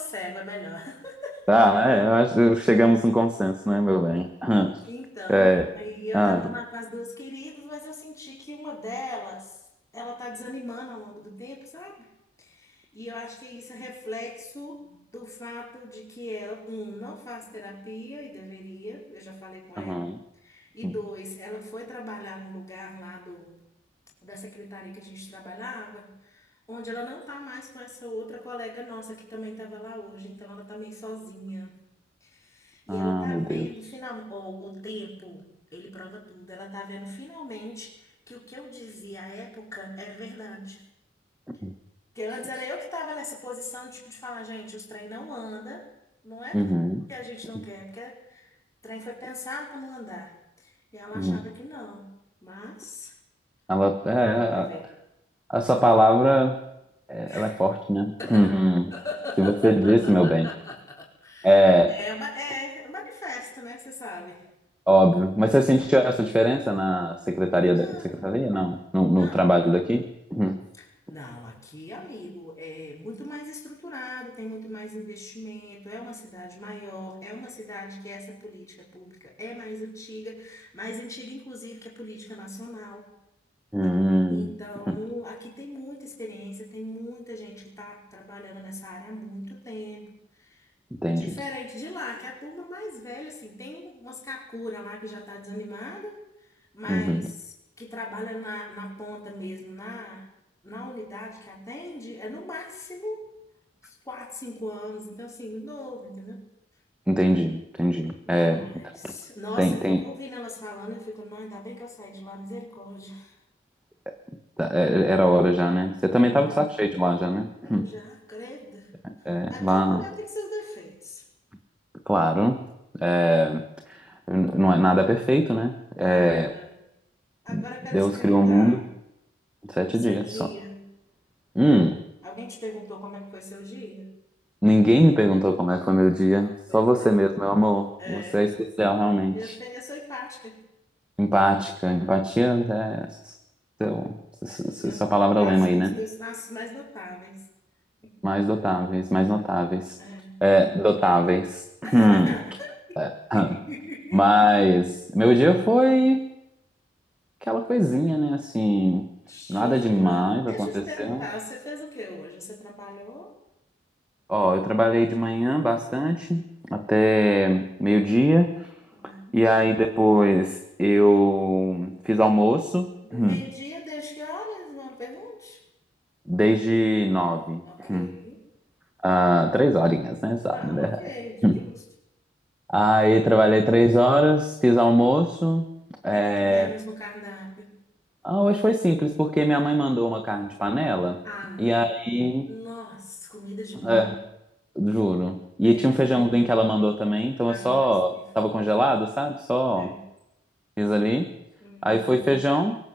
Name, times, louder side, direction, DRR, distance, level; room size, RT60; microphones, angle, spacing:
voice 1, 0.0-1.5 3.7-4.1 4.9-9.6 9.9-12.1 12.4-20.1 20.4-23.6 24.2-31.8 32.2-40.8 42.2-45.9 46.2-46.7 47.1-48.6 48.8-50.4 50.6-52.1 52.4-53.1 54.2-54.9 57.3-57.6 58.2-58.5 58.9-61.5 61.9-64.5 67.5-68.4 69.1-69.5 70.8-83.1 84.3-90.6 91.1-96.2 96.7-100.3 100.6-103.3 104.1-106.4 108.3-113.3 116.1-116.5 117.6-118.9 119.5-121.2 126.0-126.8 127.4-128.9 129.9-130.8 132.2-134.1 136.7-136.9 138.0-138.5 139.3-140.6 144.5-147.4 148.0-148.2 150.0-150.4 151.8-152.7 153.3-154.3 159.3-163.3 168.9-169.4 173.0-175.6 177.6-178.4 180.5-181.8 186.1-187.8 191.2-191.8 192.5-194.2 195.6-196.2 197.5-198.5 199.7-200.0 201.6-202.0, left 1 dB, 15° left, -2 dB, 5.3 m, -39 dB
voice 2, 1.5-4.8 5.3-5.7 6.1-6.5 19.8-20.2 20.8-20.9 32.9-33.7 41.6-41.7 46.5-47.0 51.1-51.4 53.7-54.7 55.5-56.6 57.1-58.9 59.4-60.5 61.4-61.9 64.9-67.9 68.2-70.6 83.7-84.5 91.0-91.3 96.9-97.3 107.1-108.6 109.0-109.1 109.6-110.0 114.6-117.9 119.0-120.0 122.1-122.6 123.0-123.6 123.9-126.5 127.5-127.6 127.9-128.8 129.6-130.4 131.5-132.0 134.6-138.5 138.8-139.5 141.2-143.3 143.8-144.2 144.4-145.9 148.2-150.0 150.4-152.3 153.0-153.6 154.1-156.2 157.5-159.1 159.5-161.2 164.3-166.4 166.7-168.7 169.3-173.4 176.3-178.1 179.0-181.0 181.4-181.6 182.7-185.6 186.0-186.7 188.2-191.2 191.6-192.5 193.8-194.1 194.7-199.9 200.8-201.3 201.8-202.8, equal, 5° right, 5 dB, 1.5 m, -21 dB
23.5 x 17.5 x 8.1 m, 0.87 s
head